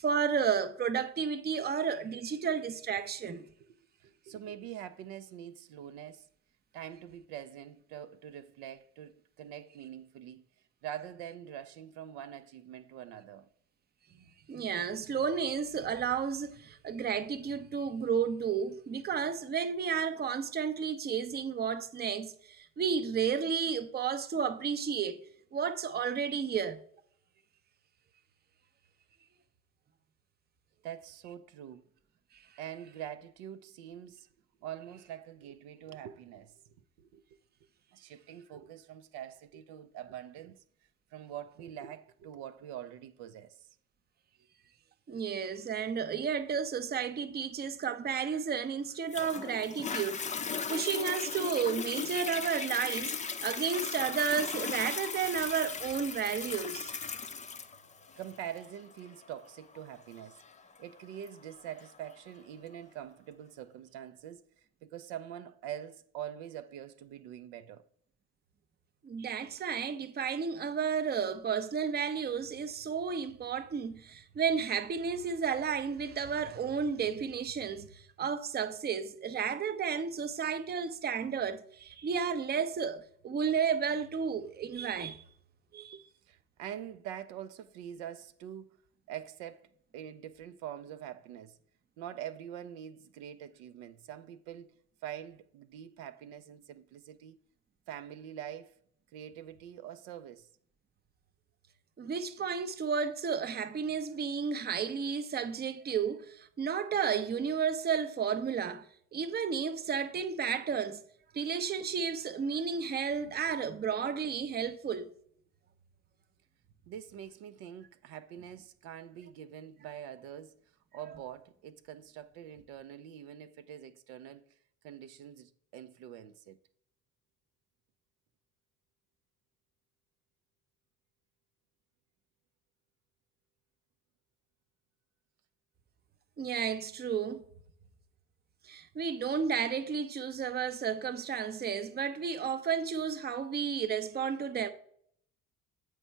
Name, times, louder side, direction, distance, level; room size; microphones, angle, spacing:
voice 1, 0.0-3.5 14.5-25.2 25.5-26.8 45.1-50.2 50.7-53.1 53.4-56.9 69.0-85.2 85.7-86.0 102.0-108.9 109.1-111.0 111.3-115.1 136.4-137.4 138.6-144.7, right 6 dB, 25° right, 0.6 m, -32 dB
voice 2, 3.7-6.3 6.7-10.4 10.8-13.5 30.8-31.8 32.6-34.3 34.6-36.5 37.0-37.2 37.9-40.6 41.1-43.8 58.2-60.4 60.8-64.4 64.8-67.8 85.9-88.8 89.1-91.6 92.0-94.8 95.0-97.4 97.9-98.8 99.1-100.5 113.4-113.6 116.9-120.6 120.9-124.5 124.8-126.6, right 10 dB, 65° right, 0.6 m, -45 dB
Toilet flush, 49.1-62.1 62.7-62.8, left 6 dB, 20° left, 0.5 m, -38 dB
7.9 x 4.5 x 4.5 m
hypercardioid pair, 60°, 41 cm